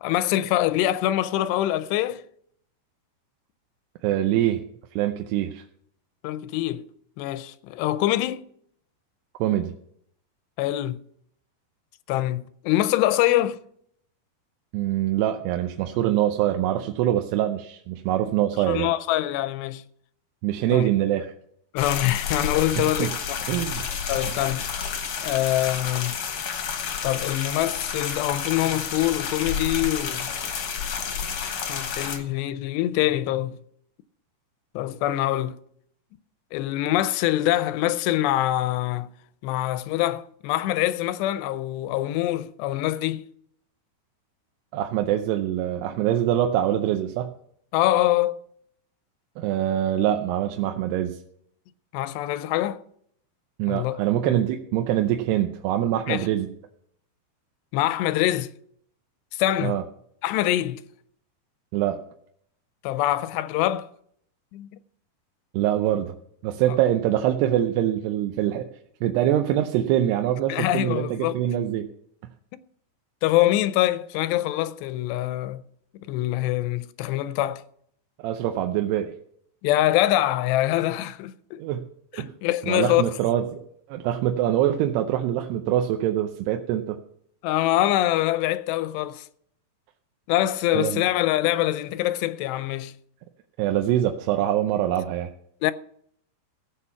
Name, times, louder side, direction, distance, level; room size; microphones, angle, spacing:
voice 1, 0.0-2.2 6.2-6.9 7.2-8.4 10.6-11.0 12.1-13.6 18.7-19.8 20.7-20.9 21.7-23.4 24.1-24.7 25.2-26.2 27.0-30.3 31.7-33.6 34.8-35.6 36.5-39.1 39.4-43.2 47.7-48.4 51.9-52.8 53.7-54.0 54.3-54.4 56.1-56.3 57.7-58.5 59.3-59.8 60.2-60.8 62.8-63.9 64.5-64.7 70.5-71.4 73.2-75.6 76.1-77.6 79.6-81.6 82.1-83.0 87.4-89.3 90.3-92.9 95.6-95.7, left 14 dB, 90° left, 2.8 m, -24 dB
voice 2, 4.0-4.6 5.0-5.6 9.4-9.7 14.7-18.9 20.4-21.3 22.8-23.1 23.5-23.9 24.3-24.4 44.7-47.3 49.4-51.2 53.6-56.5 59.6-59.8 61.7-62.0 65.5-66.1 66.4-68.7 69.0-71.9 78.2-79.1 81.6-81.8 82.1-82.3 82.7-83.6 83.9-87.0 90.7-91.0 93.6-95.3, right 12 dB, 80° right, 2.8 m, -24 dB
sound 1, 21.8-32.2, left 7 dB, 60° left, 1.9 m, -30 dB
14.5 x 8.3 x 5.8 m
omnidirectional pair, 4.8 m